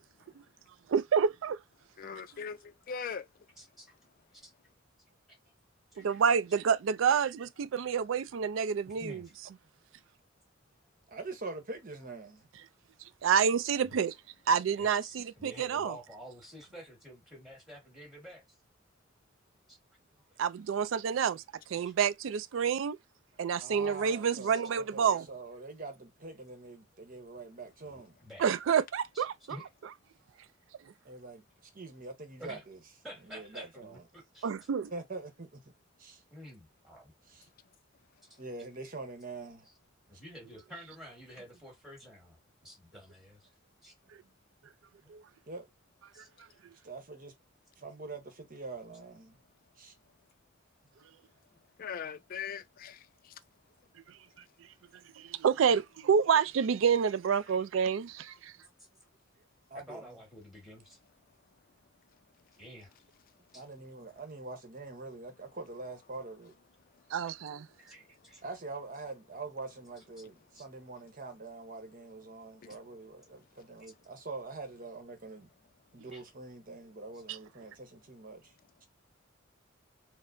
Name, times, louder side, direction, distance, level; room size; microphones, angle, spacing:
voice 1, 0.9-1.6 6.0-9.3 13.2-14.1 14.5-16.0 20.4-23.0 23.4-25.3 28.4-29.6 34.4-34.9 45.1-45.2 46.2-46.3 54.1-54.2 55.2-58.5 67.1-67.7 77.3-77.4, right 7 dB, 75° right, 0.3 m, -28 dB
voice 2, 2.0-3.3 51.8-53.3 72.6-72.7, left 6 dB, 45° left, 0.4 m, -40 dB
voice 3, 3.6-4.0 4.3-4.5 5.3-5.4 5.9-6.2 6.5-6.6 8.9-9.3 13.8-14.0 14.8-18.4 20.2-20.3 21.7-21.9 24.4-24.6 25.1-25.2 27.8-28.5 29.1-29.2 29.5-29.7 32.4-32.6 33.0-34.5 36.3-37.1 40.1-43.5 43.8-43.9 46.1-46.3 57.4-57.6 58.3-58.4 59.7-61.0 62.5-63.0 63.5-63.6 67.9-68.4 70.5-70.6 73.8-73.9 76.1-76.2, equal, ahead, 1.7 m, -50 dB
voice 4, 11.1-12.5 23.6-28.2 31.0-32.8 33.2-34.0 34.9-35.6 36.0-36.2 37.3-37.5 38.4-39.7 44.2-44.3 44.6-44.7 45.0-45.1 45.5-45.7 46.8-47.3 47.8-49.4 49.8-49.9 58.6-58.7 59.7-60.1 63.5-66.5 68.4-75.5 75.9-78.6, right 3 dB, 45° right, 0.9 m, -44 dB
4.2 x 2.0 x 2.6 m
head